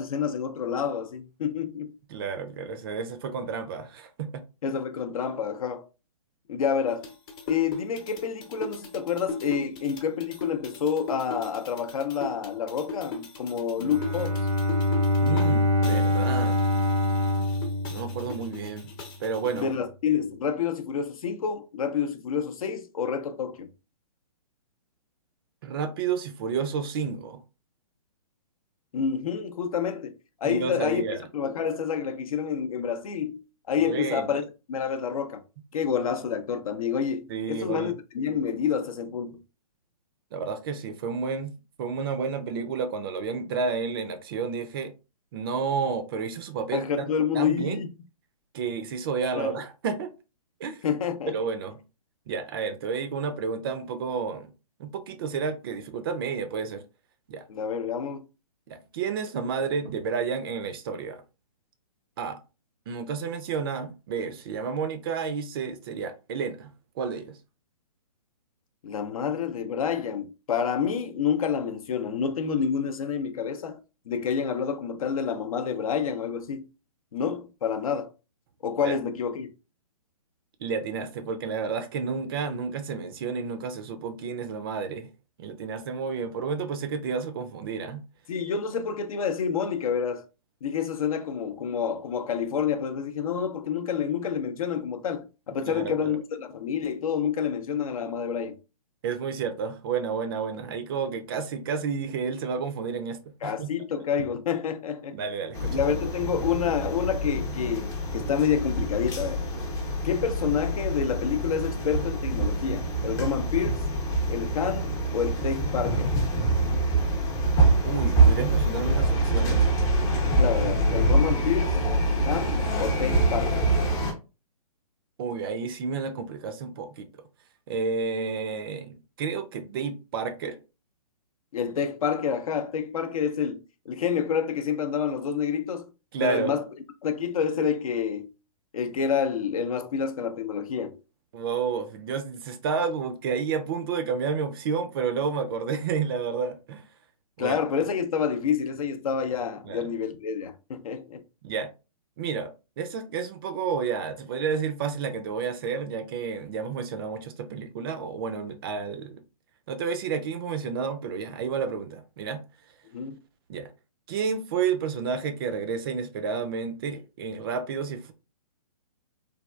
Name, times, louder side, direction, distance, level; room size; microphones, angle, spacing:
voice 1, 0.0-1.9 4.6-5.9 6.5-7.1 7.5-14.4 19.5-23.7 28.9-30.2 30.4-31.0 31.3-34.4 34.7-35.4 35.7-39.4 46.7-47.9 49.4-49.6 50.8-51.4 57.5-58.3 68.8-73.8 74.1-76.7 77.1-78.1 78.6-79.5 88.3-90.2 90.6-98.6 103.4-105.2 105.7-109.4 110.0-113.8 114.3-116.1 120.4-121.8 122.2-123.7 131.5-133.6 133.9-135.9 136.2-136.7 137.0-138.3 138.7-141.0 147.4-151.2 162.9-163.2, left 7 dB, 65° left, 0.5 m, -28 dB
voice 2, 2.1-4.3 15.2-16.6 17.9-18.9 19.2-19.7 25.6-27.4 30.4-31.2 33.8-34.3 37.3-38.0 40.3-44.9 45.3-47.1 47.3-47.8 48.5-50.1 50.6-50.8 51.3-51.8 52.3-54.5 54.8-56.8 57.3-57.4 58.7-61.2 62.2-62.4 62.9-67.4 78.8-79.0 80.6-85.1 85.4-88.0 95.6-96.2 99.0-103.7 105.1-106.1 117.8-119.6 125.2-127.1 127.7-130.6 136.1-136.5 141.3-146.8 147.4-147.6 149.6-149.8 151.4-151.7 152.2-152.5 152.8-159.2 159.7-162.4 163.5-163.7 164.1-168.1, right 5 dB, 40° right, 0.4 m, -31 dB
sound 1, 6.9-15.5 15.8-19.6, left 4 dB, 35° left, 0.8 m, -38 dB
Bowed string instrument, 13.8-18.8, left 1 dB, 80° right, 0.8 m, -25 dB
sound 2, 105.5-124.1, right 2 dB, 15° left, 0.5 m, -25 dB
3.3 x 2.3 x 2.3 m
hypercardioid pair, 135°, 20 cm